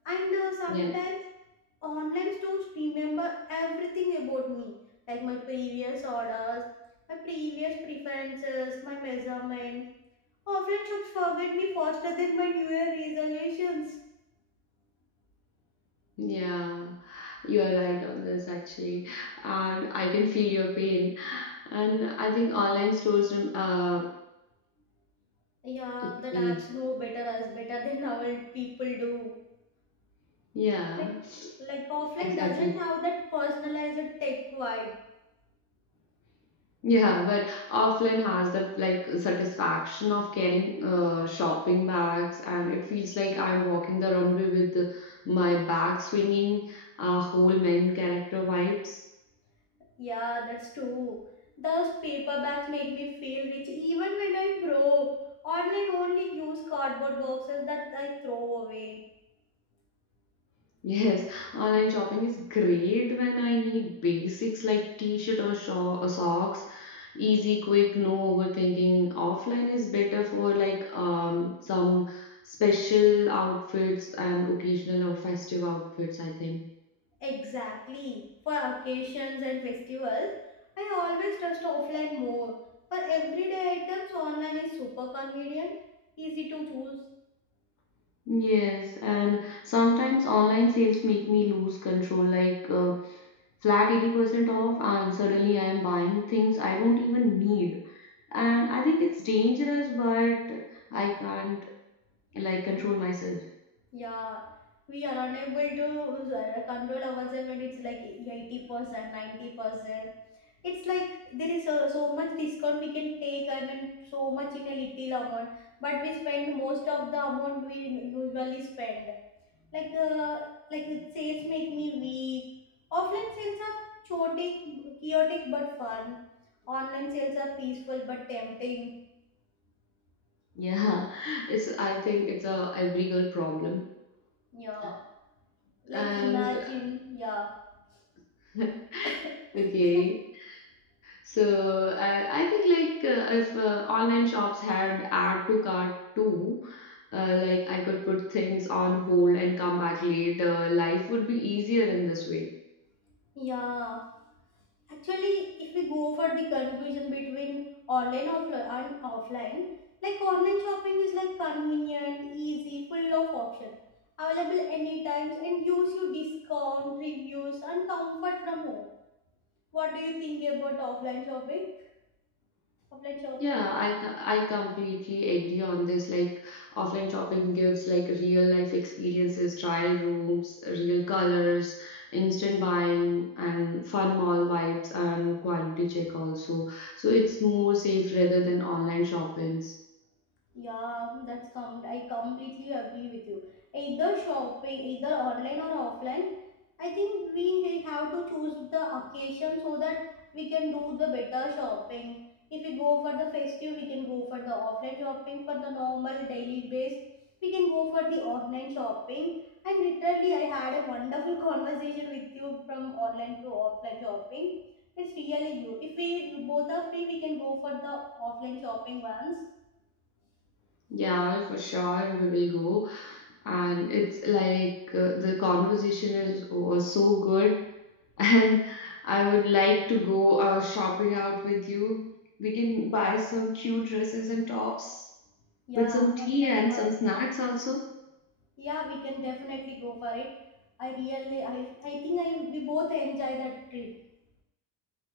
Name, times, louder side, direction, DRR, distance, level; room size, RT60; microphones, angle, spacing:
voice 1, 0.0-1.2 1.8-4.7 5.1-6.6 7.1-9.8 10.5-13.9 25.6-29.3 31.0-31.1 31.6-34.9 50.0-51.2 51.6-55.1 55.4-59.0 77.2-80.4 80.8-82.5 82.9-85.8 86.2-87.0 103.9-104.4 104.9-110.1 110.6-115.5 115.8-119.2 119.7-122.4 122.9-123.8 124.1-126.2 126.7-128.9 134.5-135.0 135.8-137.5 139.0-139.7 139.9-140.0 153.4-154.0 155.0-159.7 160.0-163.7 164.2-168.9 169.7-171.7 172.9-173.7 190.5-193.4 193.7-196.3 196.8-200.0 200.3-202.2 202.5-206.9 207.4-209.4 209.6-214.5 215.0-219.4 235.7-236.8 238.6-240.3 240.8-243.9, left 3 dB, 65° left, -2 dB, 0.8 m, -32 dB
voice 2, 16.2-24.1 26.3-26.6 30.5-31.5 32.2-32.7 36.8-49.0 60.8-76.6 88.3-93.2 93.6-101.6 102.3-103.4 130.6-133.8 135.9-136.6 138.5-139.2 139.5-140.1 140.5-140.6 141.0-145.9 146.2-152.5 173.4-189.7 220.9-227.6 228.2-232.1 232.4-235.1 235.7-237.8, left 3 dB, 40° left, 0 dB, 0.5 m, -27 dB
2.6 x 2.3 x 2.3 m, 0.89 s
hypercardioid pair, 60°, 50 cm